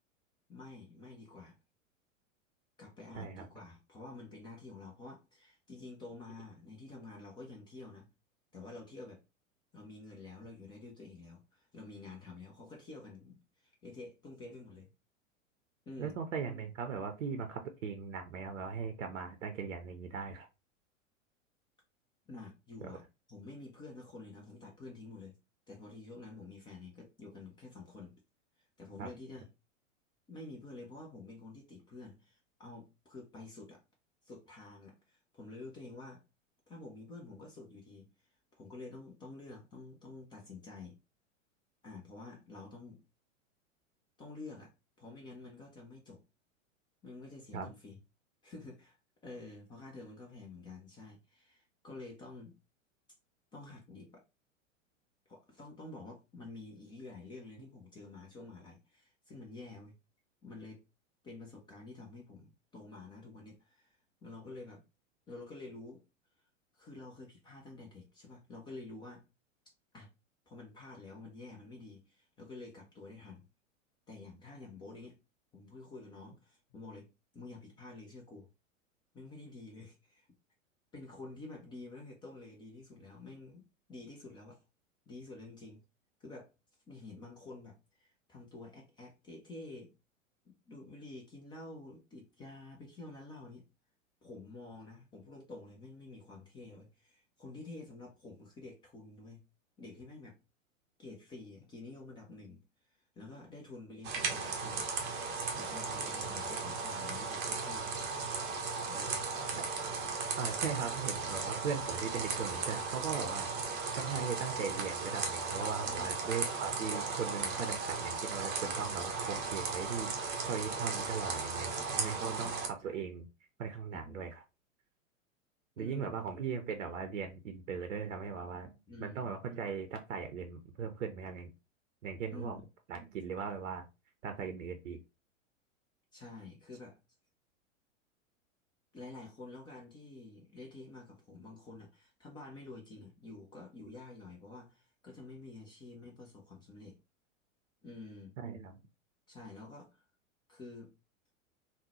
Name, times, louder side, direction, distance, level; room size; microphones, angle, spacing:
voice 1, 0.5-1.5 2.8-8.1 8.5-9.2 9.7-14.9 15.9-16.1 22.3-23.0 23.3-25.4 25.7-28.2 28.8-29.5 30.3-33.8 34.2-36.2 36.7-38.1 38.6-41.0 41.8-43.0 44.2-44.7 45.0-46.2 47.0-48.0 48.4-49.0 49.2-52.5 53.5-54.2 55.3-59.9 60.4-60.8 61.2-64.0 64.2-64.8 65.3-66.0 66.7-69.3 69.9-70.1 70.5-73.5 74.1-75.2 75.5-78.5 79.1-80.3 80.9-83.6 83.9-84.6 85.1-85.8 86.2-86.5 86.9-89.9 90.4-93.6 94.2-99.4 99.8-100.3 101.0-102.6 103.2-104.9 105.5-108.0 108.9-109.5 115.8-116.2 122.2-122.5 123.9-124.2 125.8-126.3 128.9-129.3 132.3-132.7 136.1-137.0 138.9-147.0 147.8-148.3 149.3-150.0 150.5-150.9, left 3 dB, 10° left, 0.4 m, -49 dB
voice 2, 3.1-3.5 16.0-20.5 22.8-22.9 29.0-29.1 47.5-47.7 110.4-113.7 114.0-123.3 123.6-124.4 125.8-128.7 129.0-131.5 132.0-132.6 132.9-133.8 134.2-135.0 148.4-148.8, right 6 dB, 65° right, 0.6 m, -39 dB
sound 1, 104.0-122.7, right 4 dB, 25° right, 0.7 m, -36 dB
3.6 x 2.1 x 2.8 m
figure-of-eight pair, 95°, 40 cm